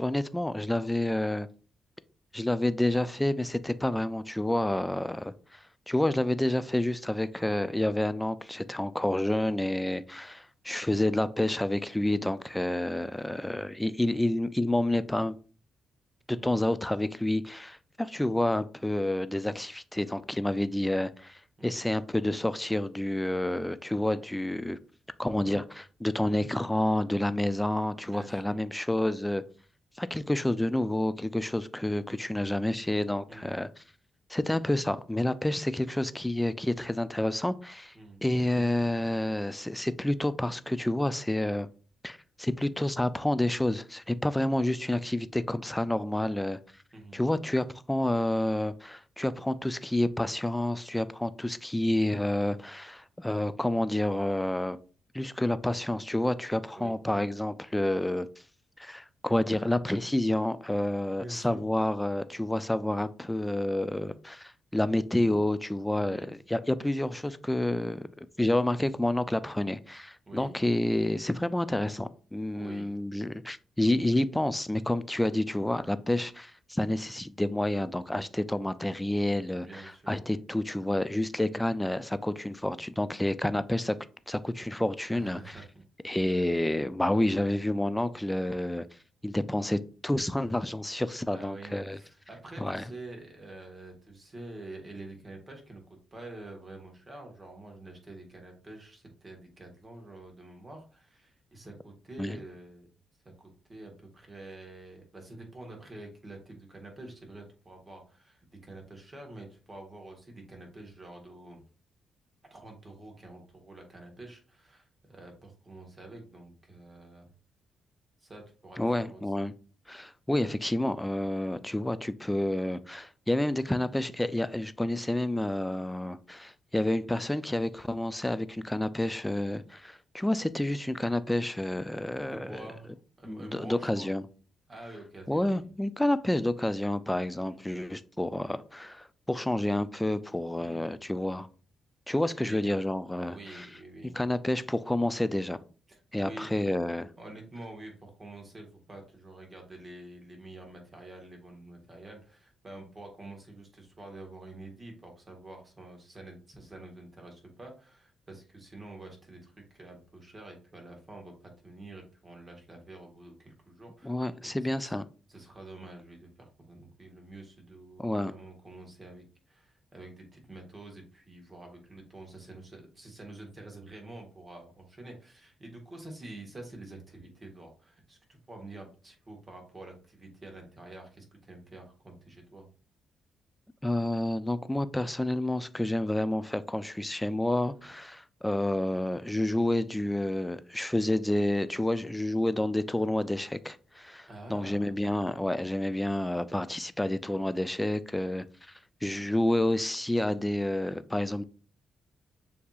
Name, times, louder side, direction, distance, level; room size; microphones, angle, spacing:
voice 1, 0.0-1.5 2.3-15.4 16.3-24.8 25.2-29.4 30.0-33.7 34.3-37.9 38.2-41.7 42.0-46.6 47.1-54.8 55.1-58.3 58.8-68.1 68.4-84.0 84.3-85.4 86.0-88.9 89.2-92.0 92.6-92.8 102.2-102.4 118.8-119.5 119.9-132.7 133.3-134.2 135.3-141.5 142.1-143.7 144.2-145.6 146.1-147.1 164.0-165.0 168.0-168.3 183.8-198.7 199.0-201.4, left 1 dB, 10° left, 0.3 m, -29 dB
voice 2, 28.0-28.6 33.3-33.5 37.9-38.2 46.9-47.2 56.7-56.9 61.2-61.6 66.0-66.3 70.3-70.5 72.5-72.9 79.6-80.4 85.1-85.8 91.3-95.8 96.1-102.9 103.2-111.6 112.5-117.3 118.2-119.4 132.2-134.1 134.7-135.7 137.4-137.6 140.6-140.9 142.3-142.7 143.3-144.1 144.9-145.1 145.9-146.7 147.2-165.0 165.3-182.6 194.3-194.9, right 2 dB, 25° right, 1.4 m, -47 dB
6.7 x 2.8 x 2.4 m
cardioid pair, 90°, 0 cm